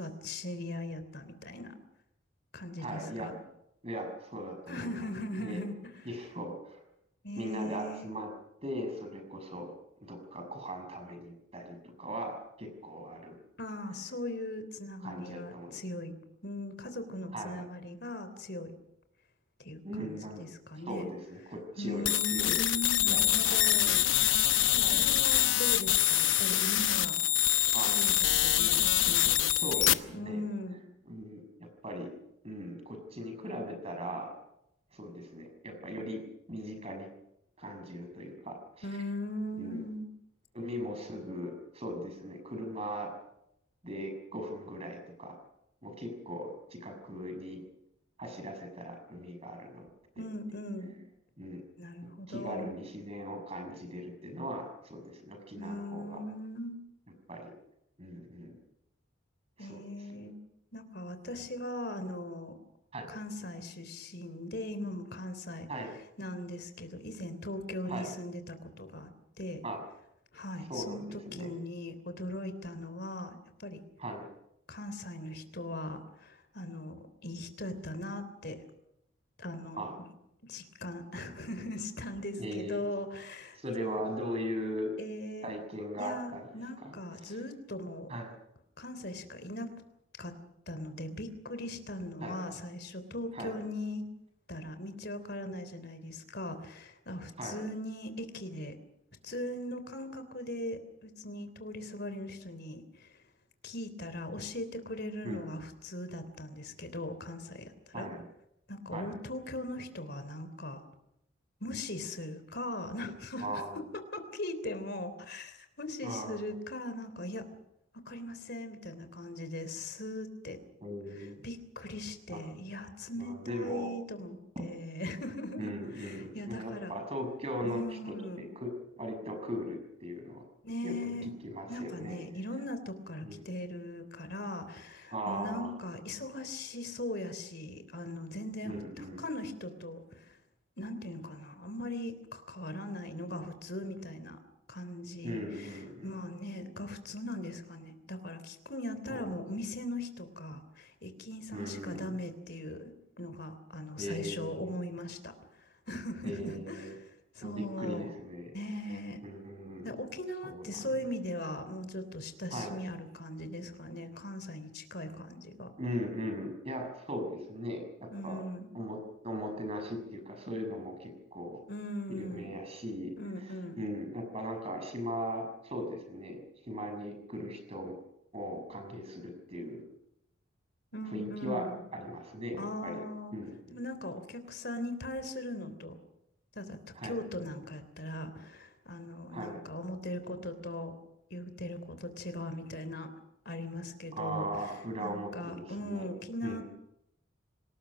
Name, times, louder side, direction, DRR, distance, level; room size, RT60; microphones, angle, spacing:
voice 1, 0.0-1.8 2.5-3.3 4.7-5.8 7.2-8.1 13.6-16.1 16.4-18.7 19.6-21.0 21.8-24.0 24.6-27.2 27.9-29.5 29.8-30.8 38.8-40.1 50.2-51.0 51.8-52.8 55.5-56.8 59.6-60.3 60.7-62.6 63.1-65.7 66.2-69.1 69.4-69.6 70.3-73.8 74.7-78.6 79.4-79.8 80.5-84.0 85.0-85.5 86.0-88.1 88.8-89.7 90.2-90.3 90.7-94.1 94.5-98.7 99.2-103.1 103.6-108.1 108.7-110.8 111.6-113.6 114.1-117.4 118.0-120.6 121.2-126.9 127.6-128.5 130.6-131.3 131.7-140.4 140.8-144.4 144.7-145.8 146.0-155.3 155.9-157.1 157.3-158.1 158.5-159.2 159.8-165.7 168.1-168.7 171.7-172.5 173.2-173.8 180.9-181.8 182.6-183.3 183.7-185.9 186.5-186.8 187.0-190.9 191.3-193.1 193.4-194.5 195.0-196.6, left 1 dB, 55° left, 10 dB, 3.3 m, -40 dB
voice 2, 2.8-3.3 3.8-5.0 5.3-5.6 6.0-6.8 7.4-8.3 8.6-9.7 10.0-13.4 15.0-15.8 17.3-17.6 19.8-20.4 20.9-22.6 23.0-24.0 24.8-25.1 27.7-28.0 28.7-28.8 29.4-30.4 31.0-32.2 32.4-34.4 34.9-37.1 37.6-39.0 39.6-39.8 40.5-43.1 43.8-45.4 45.8-47.6 48.2-49.9 51.4-51.6 52.0-56.2 57.3-57.5 58.0-58.6 59.6-60.3 62.9-63.1 65.7-65.9 67.9-68.1 69.6-69.8 70.7-71.5 74.0-74.3 79.8-79.9 82.4-82.8 83.6-84.9 85.4-86.5 86.8-87.4 88.1-88.3 92.2-92.4 93.3-93.6 97.4-97.6 105.2-105.5 107.9-108.2 108.9-109.1 113.4-113.8 116.0-116.5 120.8-121.4 122.3-122.4 123.2-123.9 125.6-130.4 130.8-132.2 133.2-133.5 135.1-135.7 138.6-139.2 145.2-146.1 149.1-149.4 151.5-152.2 154.0-154.8 156.2-157.0 157.4-158.5 159.2-159.9 160.4-160.9 162.5-162.8 165.8-168.4 168.7-171.6 172.2-177.9 178.3-179.8 181.0-183.0 183.3-183.8 186.9-187.2 189.3-189.6 194.1-196.1 196.4-196.6, equal, 30° right, 6 dB, 6.3 m, -39 dB
sound 1, 22.1-29.9, left 13 dB, 85° left, 0.9 m, -25 dB
27.5 x 19.5 x 6.3 m, 0.80 s
head